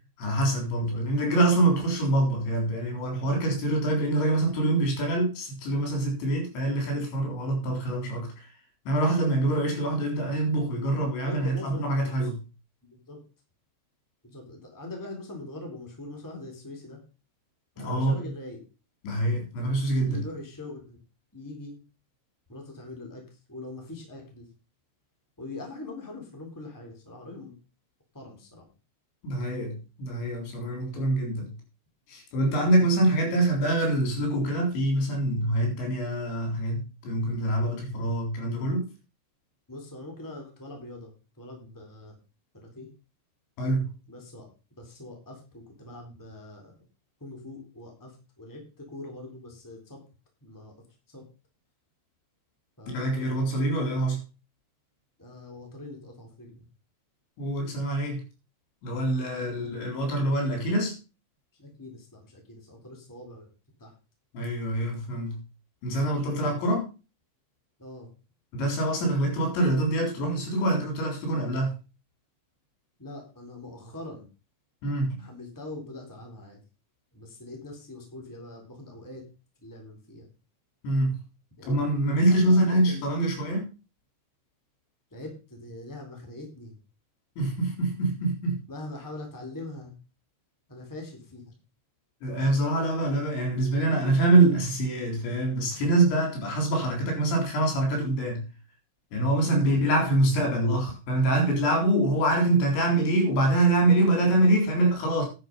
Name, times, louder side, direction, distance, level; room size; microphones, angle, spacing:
voice 1, 0.2-8.5 8.9-12.4 17.8-18.1 19.0-20.2 29.2-31.5 32.1-38.9 43.6-43.9 52.9-54.2 57.4-58.2 58.8-61.0 64.3-65.4 65.8-66.9 68.5-71.7 74.8-75.3 80.8-81.2 81.6-83.6 87.4-88.6 92.2-98.5 99.1-105.3, right 2 dB, 75° left, 6.3 m, -25 dB
voice 2, 11.2-12.3 12.8-13.2 14.2-17.0 17.7-18.6 20.1-21.0 21.3-21.8 22.5-24.5 25.4-27.6 28.1-28.6 39.7-41.1 41.4-42.1 42.5-42.9 44.1-44.5 44.8-46.7 47.2-50.0 50.4-50.7 51.1-51.2 52.8-53.5 55.2-56.6 59.2-59.8 61.6-63.5 63.8-63.9 66.3-66.6 67.8-68.1 73.0-74.3 75.2-76.6 77.1-79.2 79.6-80.3 81.6-83.2 85.1-86.7 88.7-90.0 90.7-91.5 99.4-99.7, left 2 dB, 5° left, 3.0 m, -42 dB
11.5 x 8.1 x 5.5 m
omnidirectional pair, 5.3 m